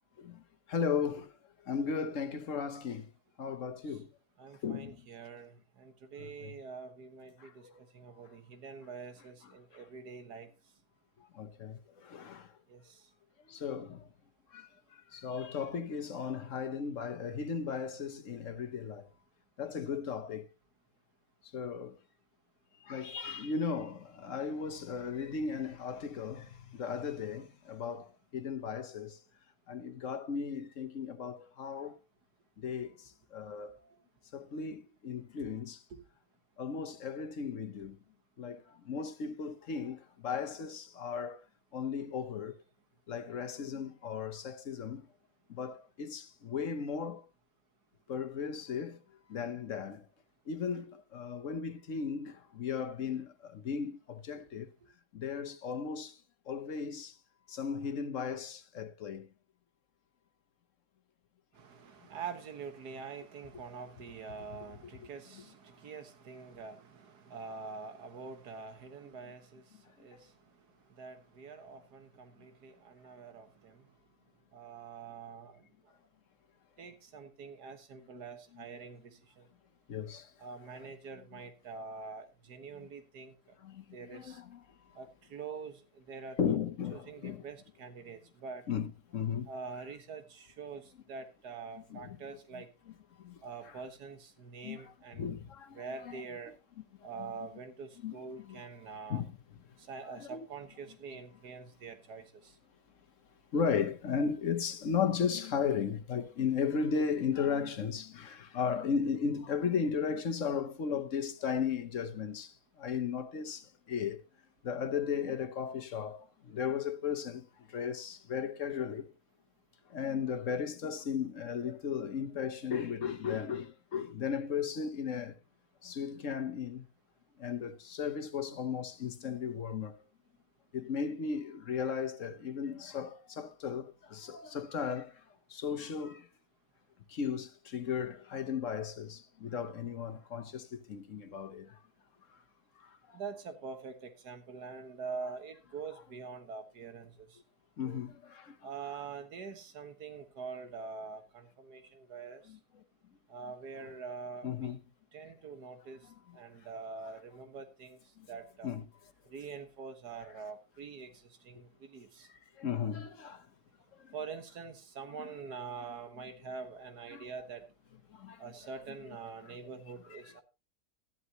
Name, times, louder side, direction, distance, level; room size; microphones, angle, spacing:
voice 1, 0.7-1.3 1.7-3.1 3.4-4.1 4.6-5.0 6.2-6.5 7.4-7.8 11.3-12.5 13.5-14.1 14.5-14.7 15.1-19.1 19.6-20.5 21.5-21.9 22.8-29.2 29.7-32.0 32.6-32.9 33.3-33.7 34.3-35.8 36.6-38.0 38.4-41.4 41.7-42.5 43.1-45.1 45.5-47.2 48.1-49.0 49.3-50.0 50.5-54.7 55.1-56.1 56.5-57.1 57.5-59.3 70.1-70.2 79.9-80.3 83.6-83.8 84.1-84.6 86.4-87.4 88.7-89.5 91.9-92.4 93.2-93.4 94.6-94.8 95.1-95.8 96.0-96.2 98.0-98.2 98.5-98.6 99.1-99.4 100.1-100.5 103.5-114.2 114.6-119.1 119.9-125.3 125.8-126.8 127.4-130.0 130.7-135.1 135.5-136.3 137.1-141.8 143.1-143.2 147.8-148.6 152.5-152.6 154.4-154.8 158.2-158.3 158.6-158.8 162.6-163.5 167.1-167.2 168.1-168.4 170.1-170.2, left 6 dB, 55° left, 1.2 m, -36 dB
voice 2, 4.4-7.7 7.9-10.5 12.7-13.0 19.6-20.0 35.9-36.0 54.4-54.5 61.5-69.7 70.0-70.3 71.0-73.9 74.5-75.6 76.8-79.5 80.4-83.3 83.9-84.4 85.0-86.4 86.9-88.6 89.5-92.7 93.4-95.3 95.8-96.5 97.0-99.2 99.8-102.5 143.1-147.4 147.8-148.0 148.6-152.4 153.3-154.8 155.1-156.0 156.3-158.0 158.3-158.7 159.3-162.3 164.1-167.6 168.4-170.4, right 5 dB, 90° right, 1.9 m, -45 dB
14.0 x 11.0 x 2.8 m
omnidirectional pair, 1.7 m